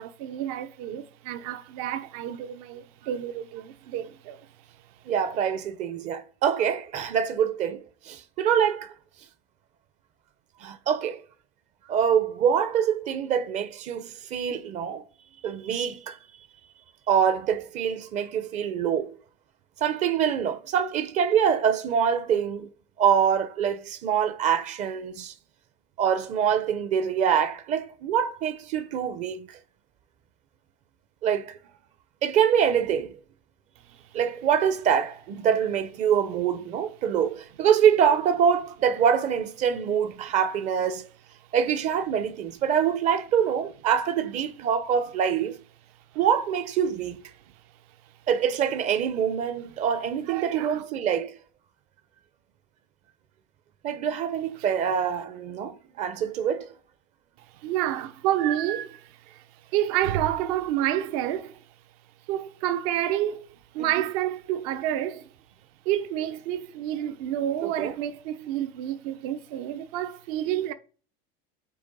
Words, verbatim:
see her face, and after that, I do my daily routines, daily chores. Yeah, privacy things. Yeah. Okay, that's a good thing. You know, like, okay, uh, what is the thing that makes you feel, you know, weak or that feels make you feel low? Something will know. Some it can be a, a small thing or like small actions or small thing they react. Like, what makes you too weak? Like, it can be anything. Like, what is that that will make you a mood no to low? Because we talked about that what is an instant mood happiness, like we shared many things, but I would like to know after the deep talk of life, what makes you weak? It- it's like in any moment or anything that you don't feel like like do you have any que- uh, no answer to it? Yeah, for me, if I talk about myself, so comparing Mm-hmm. myself to others, it makes me feel low or it Okay. makes me feel weak, you can say, because feeling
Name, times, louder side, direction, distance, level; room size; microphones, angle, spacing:
voice 1, 0.0-4.5 50.3-50.8 57.5-61.6 62.3-63.5 63.7-65.3 65.8-70.7, right 12 dB, 65° right, 0.8 m, -29 dB
voice 2, 5.1-8.9 10.6-11.2 11.9-15.0 15.4-16.2 17.1-19.2 19.8-22.7 23.0-25.3 26.0-29.6 31.2-31.6 32.2-33.2 34.1-41.1 41.5-45.6 46.2-47.2 48.3-51.3 53.8-56.7 63.8-63.9 67.6-67.9, right 8 dB, 35° right, 0.6 m, -25 dB
8.6 x 2.9 x 5.2 m
cardioid pair, 160°, 20 cm